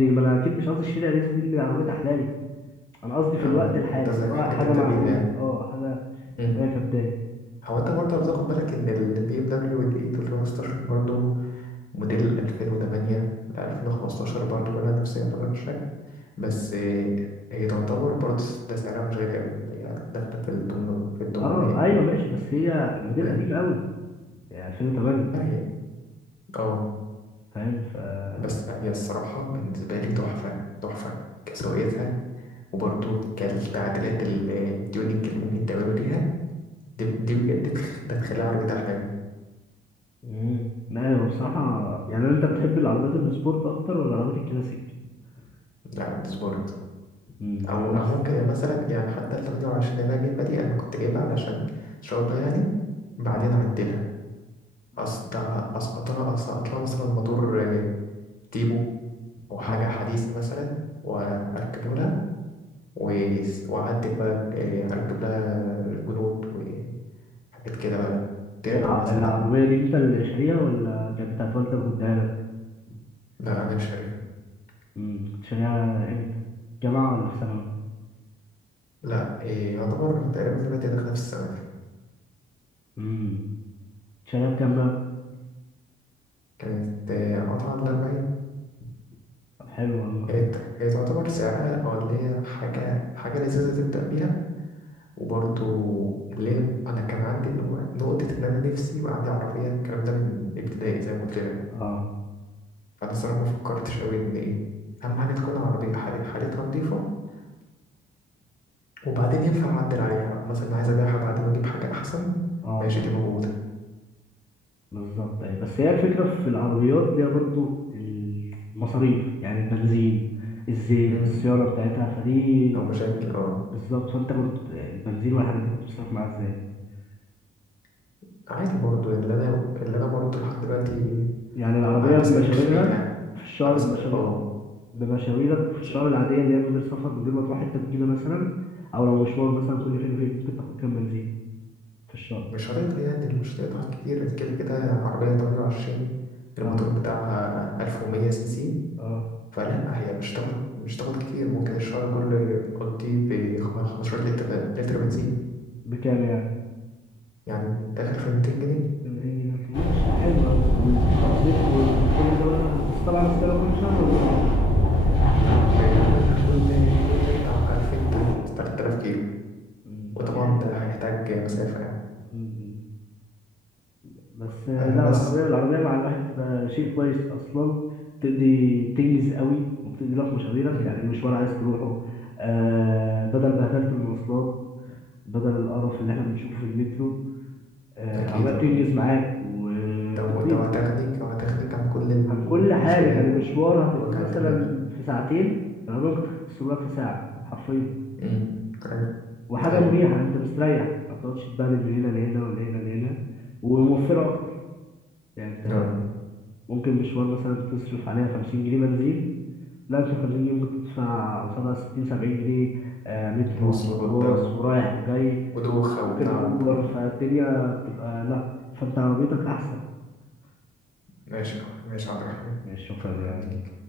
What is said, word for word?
ما انا اكيد مش قصدي الشريره الرسمي دي اللي عربيه احلامي، انا قصدي في الوقت الحالي انت زي ما حاجه حاجه بتقول معقوله، يعني. اه حاجه مم. هي كبدايه. هو انت برضه لو تاخد بالك ان البي ام دبليو والاي ثلاثمية وستاشر برضه موديل ألفين وتمانية ل ألفين وخمستاشر برضه بقى نفس السعر مش فاكر، بس آه، هي تعتبر برضه ده سعرها مش غالي أوي، هي داخلة في التمن في اه التمنمية. ايوه ماشي، بس هي موديل قديم قوي يعني ألفين وتمانية، لا هي اه فاهم ف بس هي الصراحة بالنسبة لي تحفة تحفة كسوقيتها، وبرضه كالتعديلات التيونينج اللي ممكن تعملوا ليها، دي دي بجد تخ- ده تخليها عربية أحلام. مم. لا هو بصراحه يعني انت بتحب العربيات السبورت اكتر ولا العربيات الكلاسيك؟ لا سبورت. مم. أو أو بص. ممكن مثلا يعني حتى ال تمنية وعشرين اللي أنا جايبها دي أنا كنت جايبها علشان شغلها يعني، بعدين أعدلها، أسقط أسقطها أسقط لها مثلا موتور آه، تيبو أو حاجة اه حديث مثلا، وأركبه لها و- وأعدل بقى آه، أركب لها الجنوط وحاجات كده بقى، تربو الع... مثلا. العربيه دي انت اللي شاريها ولا كانت بتاعت والدك واداها لك؟ لا أنا مش شاريها. مم. كنت شاريها امتى؟ جامعه ولا في ثانوي؟ لا إيه، يعتبر تقريبا دلوقتي داخلة في السنة. امم شاريها بكام بقى؟ كانت آه، قطعة الأربعين. طب حلو والله. هي هي تعتبر سعرها أو اللي هي حاجة حاجة لذيذة تبدأ بيها، وبرضه اللي هي أنا كان عندي نوع- نقطة إن أنا نفسي يبقى عندي عربية، الكلام ده من ابتدائي زي ما قلت لك. اه فأنا الصراحة ما فكرتش أوي إن إيه، أهم حاجة تكون عربية حالت- حالتها نضيفة، وبعدين ينفع أعدل عليها مثلا عايز أبيعها بعدين وأجيب حاجة أحسن. اه ماشي دي موجودة. بالظبط أيوة. بس هي الفكرة في العربيات دي برضو المصاريف، يعني البنزين، الزيت، مم. الصيانة بتاعتها، أو فدي مشاكل أه. بالظبط. فأنت كنت البنزين والحاجات دي كنت بتصرف معاها ازاي؟ عادي برضه اللي أنا اللي أنا برضه لحد دلوقتي يعني العربية عندي سباق شغال بمشاويرها يعني. في الشهر، عندي سباق بمشاوير أه. بمشاويرك في الشهر العادية اللي هي من غير سفر، من غير ما تروح حتة جديدة مثلا، أو لو مشوار مثلا كل فين وفين، ممكن تاخد كام بنزين في الشهر؟ مش هتقضي يعني، مش هتقطع كتير كده كده، عربية تمنية وعشرين اه الموتور بتاعها ألف ومية سي سي، اه فلا هي مش تاخد مش تاخد كتير، ممكن الشهر كله يقضيه ب خمستاشر لتر لتر بنزين، بكام يعني؟ يعني داخل في ميتين جنيه. جميل. ماشي حلو أوي. والتصريف وكل ده بقى طبعا السنة كل شهر ولا؟ تقريبا كل كل بتاع ألفين تلات آلاف كيلو، مم. طب وطبعا يعني ده هيحتاج مسافة يعني. مم. بس لا، آه بس العربية العربية مع الواحد بتبقى شيء كويس أصلا، بتدي بتنجز قوي وبتدي لك مشاويرك، يعني مم. المشوار عايز تروحه آه بدل بهدلة المواصلات، بدل القرف اللي احنا بنشوفه في المترو، آه أكيد العربية أه. بتنجز معاك و- طب وده وبتفيدك وهتاخدك وهتاخدك عن كل عن كل حاجة. يعني المشاوير المشوار هتبقى ووجهة الدماغ. مثلا في ساعتين، العربية ممكن تحسب لك في ساعة حرفيا، مم. أيوة. وحاجة أيوة. مريحة، انت مستريح ما بتقعدش تبهدل من هنا لهنا ولا هنا لهنا، وموفرة أكتر. يعني انت أه. ممكن مشوار مثلا تصرف عليها خمسين جنيه بنزين، لا انت خمسين جنيه ممكن تدفع قصادها ستين سبعين جنيه آه مترو مواصلات بقى وميكروباص ورايح وجاي، ودوخة ممكن وتعب. اوبر، فالدنيا بتبقى لا، فانت عربيتك احسن. ماشي ماشي عبد الرحمن. ماشي شكرا شكرا يا ليك.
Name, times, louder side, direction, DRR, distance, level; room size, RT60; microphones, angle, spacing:
voice 1, 0.0-2.3 3.0-6.0 6.6-7.1 21.4-23.8 24.5-25.3 27.5-28.4 40.2-44.8 47.4-48.0 53.3-53.5 59.7-59.8 68.7-72.3 75.0-76.3 76.8-77.6 83.0-83.4 84.3-84.9 89.6-90.3 101.7-102.0 112.6-112.9 114.9-121.1 121.4-122.8 123.9-126.5 131.6-132.9 133.4-134.3 134.9-138.5 138.9-141.3 142.1-142.4 146.6-146.8 149.0-149.2 155.9-156.4 159.0-164.7 169.9-170.1 170.4-170.6 172.3-172.8 174.3-177.8 178.2-179.6 180.0-184.5 184.9-185.0 185.3-187.2 188.0-190.7 192.5-195.6 195.9-197.2 197.5-198.0 199.5-200.9 201.2-203.2 203.6-204.4 205.4-205.9 206.7-209.2 209.9-213.8 214.0-215.4 216.2-218.4 218.8-219.8 222.6-223.5, left 2 dB, 20° left, 0 dB, 0.4 m, -24 dB
voice 2, 3.4-3.7 4.0-5.2 6.4-6.6 7.6-15.8 16.4-21.8 23.2-23.4 25.3-25.6 26.5-26.8 28.3-31.1 31.5-32.1 32.7-36.2 37.0-39.1 45.9-46.6 47.6-52.7 53.2-54.0 55.0-57.9 58.5-58.8 59.5-62.2 63.0-66.9 67.5-68.2 68.6-69.4 73.4-74.2 79.0-81.6 86.6-88.2 90.3-94.3 95.2-101.5 103.0-104.6 105.0-107.0 109.0-112.4 112.8-113.5 121.1-121.3 122.7-123.6 128.5-131.3 131.9-133.0 133.7-133.8 134.1-134.4 142.5-146.1 146.6-148.7 149.5-155.3 157.5-158.8 165.3-168.3 168.6-169.2 170.2-172.0 174.7-175.3 180.7-180.9 188.1-188.7 190.2-193.4 194.0-194.6 198.2-198.4 198.8-199.1 199.6-199.9 205.6-205.9 213.6-214.5 215.5-216.8 221.3-222.6 223.0-223.5, left 1 dB, 45° left, 1 dB, 0.8 m, -26 dB
sound 1, 159.7-168.3, left 1 dB, 70° left, 1.1 m, -21 dB
3.4 x 2.2 x 4.2 m, 1.2 s
cardioid pair, 90°, 20 cm